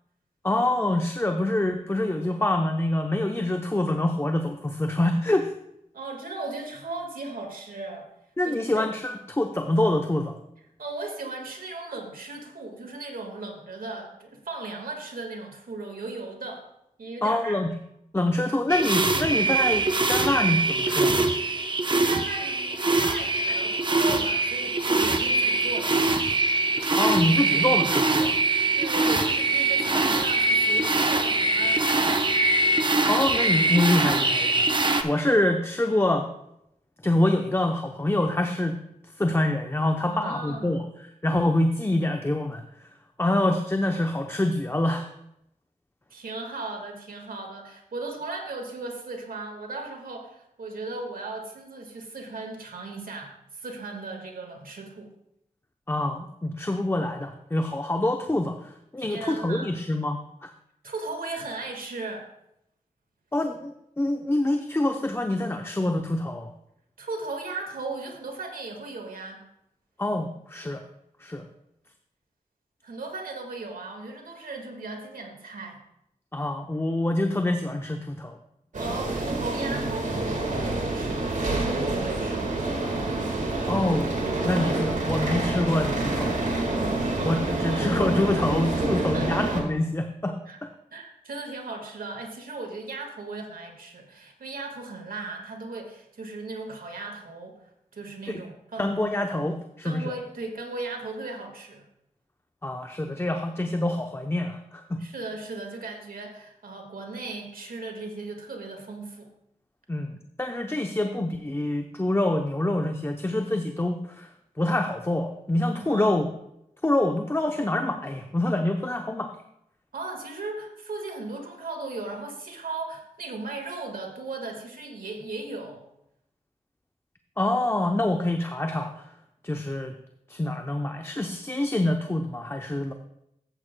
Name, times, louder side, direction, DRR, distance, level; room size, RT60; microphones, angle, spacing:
voice 1, 0.4-5.5 8.4-10.4 17.2-17.7 18.1-21.2 27.0-28.4 33.1-34.7 35.0-36.3 37.0-38.8 39.2-40.9 41.2-42.6 43.2-45.1 55.9-60.5 63.3-63.7 64.0-66.5 70.0-70.8 71.2-71.4 76.3-78.4 83.7-84.2 84.4-86.4 87.2-90.7 98.3-98.4 98.8-100.1 102.6-105.0 109.9-110.1 110.4-114.3 114.6-116.3 116.8-119.3 127.4-129.1 129.4-129.9 130.3-132.9, left 1 dB, 15° left, 5 dB, 0.7 m, -26 dB
voice 2, 5.9-8.1 8.4-8.9 10.8-16.6 17.0-17.6 21.9-26.2 28.7-32.2 40.0-40.7 46.1-55.1 59.0-59.8 60.8-62.3 67.0-69.4 72.8-75.8 78.8-82.6 88.9-89.3 90.4-90.6 90.9-97.6 97.9-98.9 99.8-101.8 105.0-109.3 115.8-116.2 119.9-125.8, right 3 dB, 75° right, 2 dB, 1.7 m, -37 dB
sound 1, 18.7-35.0, right 2 dB, 35° right, 0.7 m, -23 dB
sound 2, 78.7-89.6, right 2 dB, 60° right, 1.7 m, -27 dB
13.5 x 8.2 x 2.2 m, 0.80 s
cardioid pair, 45°, 15 cm